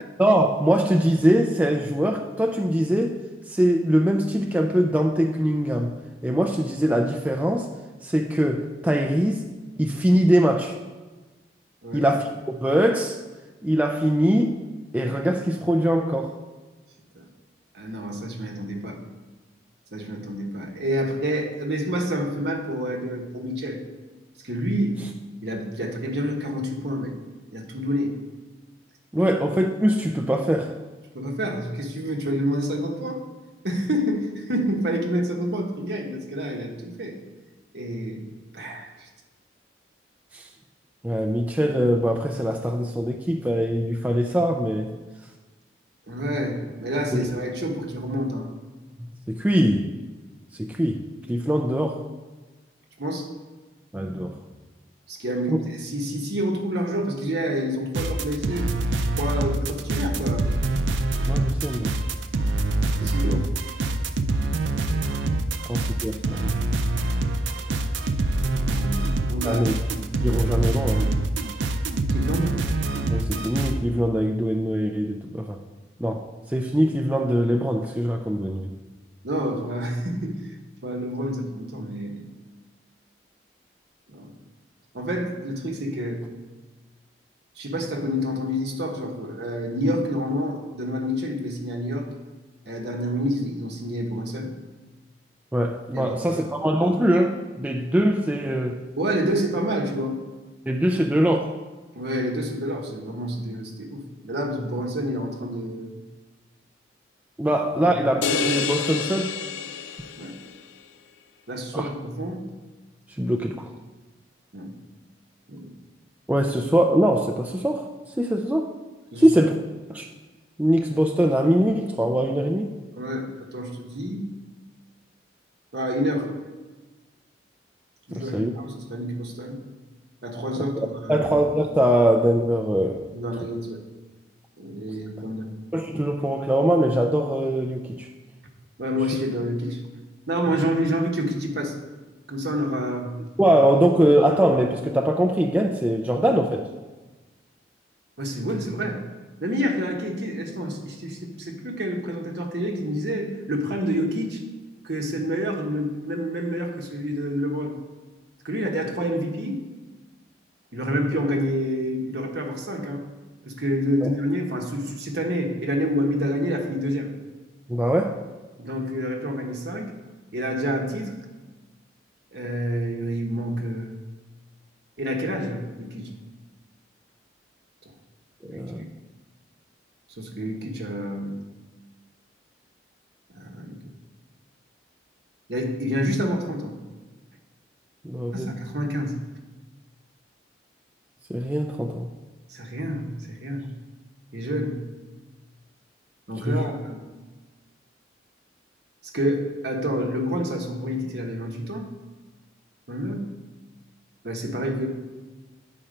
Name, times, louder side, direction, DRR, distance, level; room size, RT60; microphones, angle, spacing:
voice 1, 0.2-3.2 3.5-5.9 6.2-7.7 8.0-9.4 9.8-10.8 11.9-13.2 13.6-14.6 14.9-16.3 29.1-30.7 40.3-40.5 41.0-44.9 47.1-47.3 49.3-49.9 50.6-51.0 51.3-52.0 53.9-54.4 55.5-55.6 61.3-61.9 63.0-63.4 65.7-66.6 69.4-69.7 70.2-71.1 73.1-75.6 76.0-78.7 95.5-98.8 100.7-101.5 107.4-109.4 111.7-111.9 113.2-113.7 116.3-117.9 118.2-118.7 119.2-119.6 119.9-120.1 120.6-122.7 128.1-128.5 130.8-133.1 135.7-138.1 143.4-146.7 164.0-164.1 167.7-168.2 178.5-178.9 188.0-188.5 191.3-192.1 196.4-196.7, equal, 10° right, 2 dB, 0.4 m, -22 dB
voice 2, 17.7-19.0 19.9-23.8 24.4-25.0 25.4-27.1 27.5-28.2 31.1-33.2 33.6-37.2 37.7-38.3 38.5-39.1 46.1-48.5 53.0-53.3 55.1-58.7 59.2-60.5 63.0-63.4 65.5-65.6 68.7-69.6 72.1-72.5 79.2-80.4 80.8-82.2 84.1-84.3 84.9-86.2 87.6-92.1 92.6-94.5 95.9-96.4 99.0-100.2 100.9-101.0 102.0-106.0 107.8-108.0 110.1-110.4 111.5-112.5 114.5-114.7 115.5-115.7 119.1-119.2 123.0-124.3 125.7-126.3 128.1-129.6 130.2-131.3 133.1-133.8 134.6-135.5 138.8-139.8 140.3-141.8 142.3-143.2 148.2-149.0 149.4-154.4 154.8-157.8 158.4-159.6 160.7-163.0 163.4-167.1 168.6-169.9 170.3-171.1 172.3-173.9 175.0-176.1 178.4-178.9 180.2-181.4 183.4-183.8 185.5-186.8 188.3-189.2 192.5-193.7 194.3-194.9 196.3-197.0 199.1-201.9 202.9-203.3 204.2-204.9, equal, 65° right, 1 dB, 1.1 m, -28 dB
sound 1, 57.9-73.8, right 2 dB, 85° right, 0.5 m, -25 dB
sound 2, 108.2-110.6, left 6 dB, 90° left, 0.4 m, -28 dB
8.9 x 4.3 x 5.1 m, 1.2 s
head